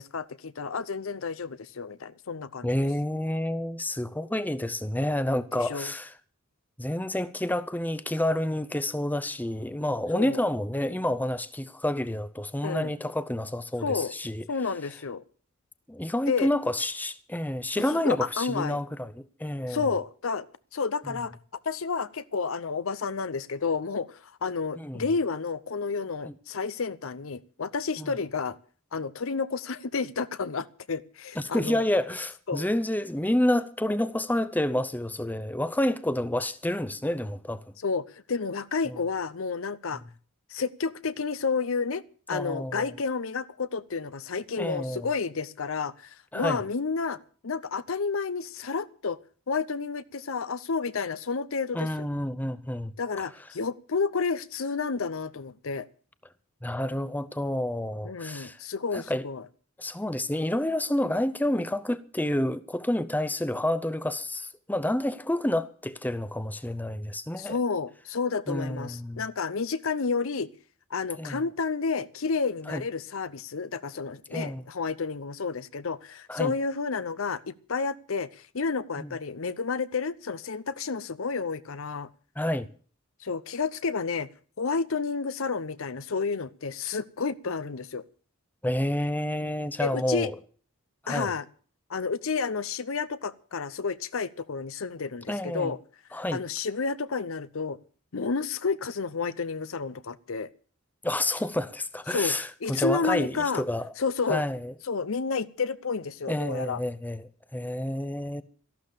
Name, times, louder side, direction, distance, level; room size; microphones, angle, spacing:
voice 1, 0.0-2.7 5.5-5.9 10.1-10.4 12.6-12.9 13.8-14.1 14.5-15.2 16.3-16.5 17.9-18.8 19.7-20.5 20.7-21.3 21.6-28.6 28.9-31.8 32.5-32.7 37.8-40.0 40.5-42.0 42.3-47.2 47.4-49.2 49.5-51.9 53.0-55.9 58.0-59.4 67.4-70.5 70.9-82.1 83.2-84.3 84.6-88.0 89.8-90.3 91.1-91.5 91.9-95.8 96.1-97.8 98.1-100.5 102.1-102.3 102.6-103.6 104.0-104.4 104.8-106.8, left 4 dB, 65° left, 0.7 m, -30 dB
voice 2, 2.6-6.1 6.8-14.5 15.9-19.9 24.8-25.0 26.2-26.3 28.0-28.1 31.4-37.7 38.9-39.0 42.3-42.9 44.6-45.1 46.3-46.6 51.7-52.9 56.6-58.6 58.9-59.2 59.8-67.6 68.5-69.2 71.2-71.4 72.7-72.8 74.3-74.6 76.3-76.5 79.0-79.1 82.4-82.7 88.6-90.3 91.0-91.3 95.3-95.7 96.1-96.4 101.0-103.9 104.3-104.7 106.3-108.4, left 1 dB, 10° left, 0.6 m, -29 dB
13.5 x 12.0 x 6.7 m
head